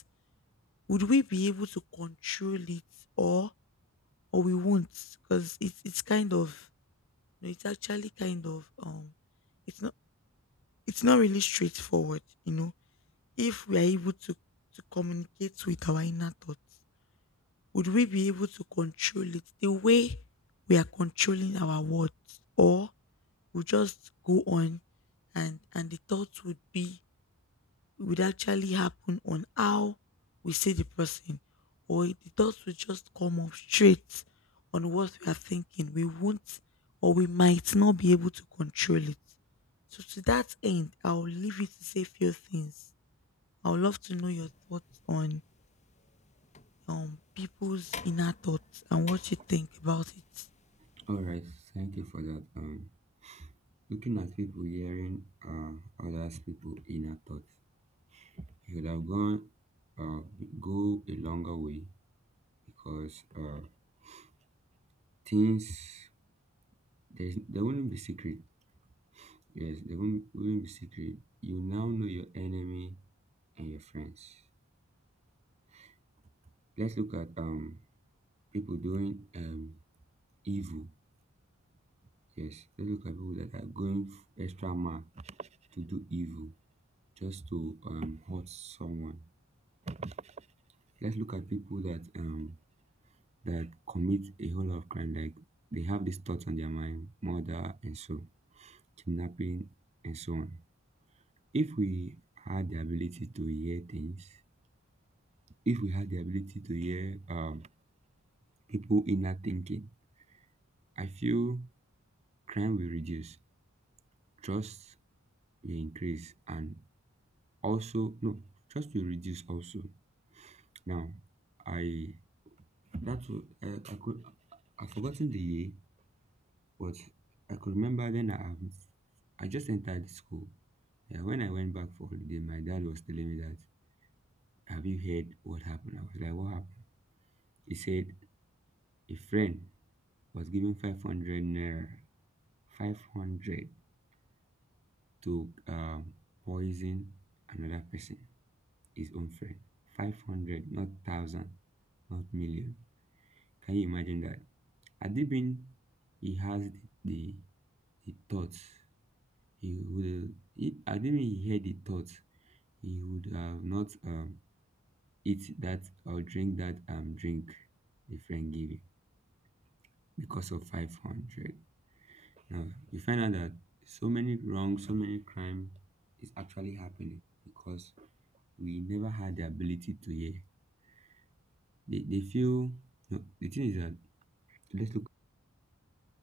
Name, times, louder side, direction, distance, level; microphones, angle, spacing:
voice 1, 0.9-2.8 3.2-3.5 4.3-5.0 5.3-6.6 7.4-9.1 9.8-9.9 10.9-12.2 12.5-12.7 13.4-14.3 14.9-16.5 17.7-18.5 18.8-20.2 20.7-22.1 22.6-22.9 23.5-23.9 24.3-24.8 25.3-27.0 28.0-29.9 30.4-31.4 31.9-34.2 34.7-36.6 37.0-38.3 38.6-39.1 40.1-42.7 43.6-44.8 45.1-45.4 46.9-48.6 48.9-50.0, left 3 dB, 60° left, 0.8 m, -29 dB
sound 1, 44.4-51.4, left 5 dB, 30° left, 7.2 m, -50 dB
voice 2, 51.1-52.9 53.2-53.5 53.9-57.4 58.1-59.5 60.0-61.9 62.8-63.7 64.0-64.3 65.3-66.1 67.1-68.4 69.2-73.0 73.6-74.4 75.7-75.9 76.8-77.8 78.5-79.8 80.4-80.9 82.4-86.5 87.2-89.2 89.9-90.5 91.0-92.6 93.4-95.4 95.7-98.3 98.6-98.8 99.1-99.7 100.0-100.6 101.5-104.4 105.7-107.7 108.7-109.9 111.0-111.7 112.5-113.4 114.4-114.9 115.6-116.8 117.6-118.4 118.7-119.9 120.3-121.2 121.7-122.2 122.9-124.3 124.8-125.8 126.8-127.1 127.5-128.8 129.4-130.5 131.1-133.6 134.7-136.7 137.7-138.2 139.1-139.7 140.3-142.0 142.7-143.7 145.2-146.1 146.5-147.1 147.5-148.3 149.0-149.6 149.9-151.6 152.1-152.8 153.6-154.5 155.0-155.7 156.2-157.4 158.1-158.8 159.6-162.2 162.8-164.4 165.2-167.6 168.1-168.8 170.2-171.6 172.1-173.6 173.9-175.7 176.2-177.2 177.6-178.1 178.6-180.4 181.9-182.8 183.1-184.0 184.7-185.1, right 2 dB, 30° right, 0.5 m, -36 dB
head